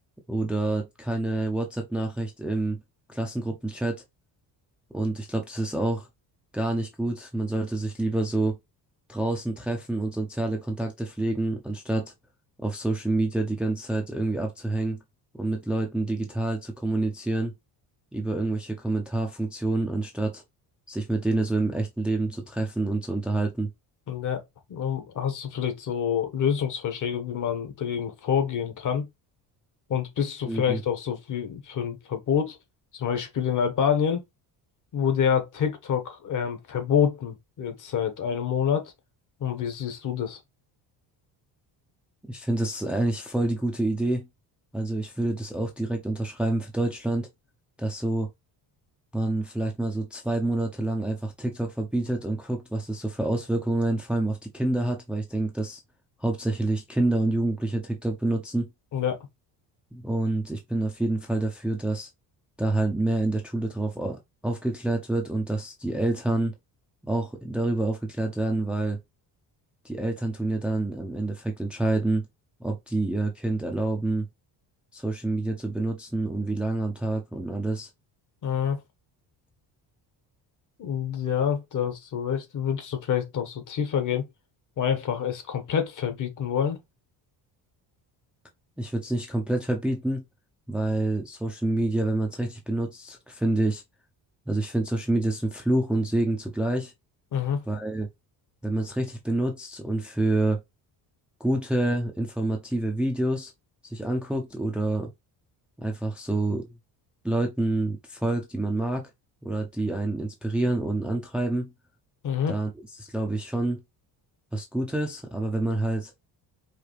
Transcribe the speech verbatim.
oder keine WhatsApp-Nachricht im Klassengruppenchat. Und ich glaube, das ist auch gar nicht gut. Man sollte sich lieber so draußen treffen und soziale Kontakte pflegen, anstatt auf Social Media die ganze Zeit irgendwie abzuhängen und mit Leuten digital zu kommunizieren über irgendwelche Kommentarfunktionen, anstatt sich mit denen so im echten Leben zu treffen und zu unterhalten. Ja. Und hast du vielleicht so Lösungsvorschläge, wie man dagegen vorgehen kann? Und bist du vielleicht Mhm. auch so für, für ein Verbot? Zum Beispiel in Albanien wurde ja TikTok ähm, verboten, jetzt seit einem Monat. Und wie siehst du das? Ich finde, das ist eigentlich voll die gute Idee. Also ich würde das auch direkt unterschreiben für Deutschland, dass so man vielleicht mal so zwei Monate lang einfach TikTok verbietet und guckt, was das so für Auswirkungen vor allem auf die Kinder hat, weil ich denke, dass hauptsächlich Kinder und Jugendliche TikTok benutzen. Ja, Und ich bin auf jeden Fall dafür, dass da halt mehr in der Schule drauf au- aufgeklärt wird und dass die Eltern auch darüber aufgeklärt werden, weil die Eltern tun ja dann im Endeffekt entscheiden, ob die ihr Kind erlauben, Social Media zu benutzen und wie lange am Tag und alles. mhm. Ja, da hast du recht. Würdest du vielleicht noch so tiefer gehen und einfach es komplett verbieten wollen? Ich würde es nicht komplett verbieten, weil Social Media, wenn man es richtig benutzt, finde ich, also ich finde Social Media ist ein Fluch und Segen zugleich, Mhm. weil wenn man es richtig benutzt und für gute, informative Videos sich anguckt oder einfach so Leuten folgt, die man mag oder die einen inspirieren und antreiben, Mhm. dann ist es, glaube ich, schon was Gutes. Aber wenn man halt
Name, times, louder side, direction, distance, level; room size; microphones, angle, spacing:
voice 1, 0.3-2.8 3.1-4.0 4.9-6.1 6.5-8.6 9.1-12.1 12.6-15.0 15.4-17.5 18.1-20.4 20.9-23.7 30.5-30.8 42.3-44.3 44.7-47.3 47.8-48.3 49.1-55.8 56.2-58.7 59.9-62.1 62.6-66.5 67.1-69.0 69.8-72.3 72.6-74.2 74.9-77.9 88.8-90.2 90.7-93.8 94.5-96.9 97.7-98.1 98.6-100.6 101.4-103.5 103.8-105.1 105.8-106.7 107.2-109.1 109.4-111.7 112.5-112.7 113.1-113.8 114.5-116.1, right 2 dB, 5° right, 0.6 m, -27 dB
voice 2, 24.1-24.4 24.7-29.1 29.9-32.6 32.9-34.2 34.9-38.9 39.4-40.4 58.9-59.2 78.4-78.8 80.8-84.2 84.8-86.8 97.3-97.6 112.2-112.6, left 8 dB, 45° left, 1.2 m, -27 dB
4.9 x 2.8 x 3.1 m
cardioid pair, 155°, 41 cm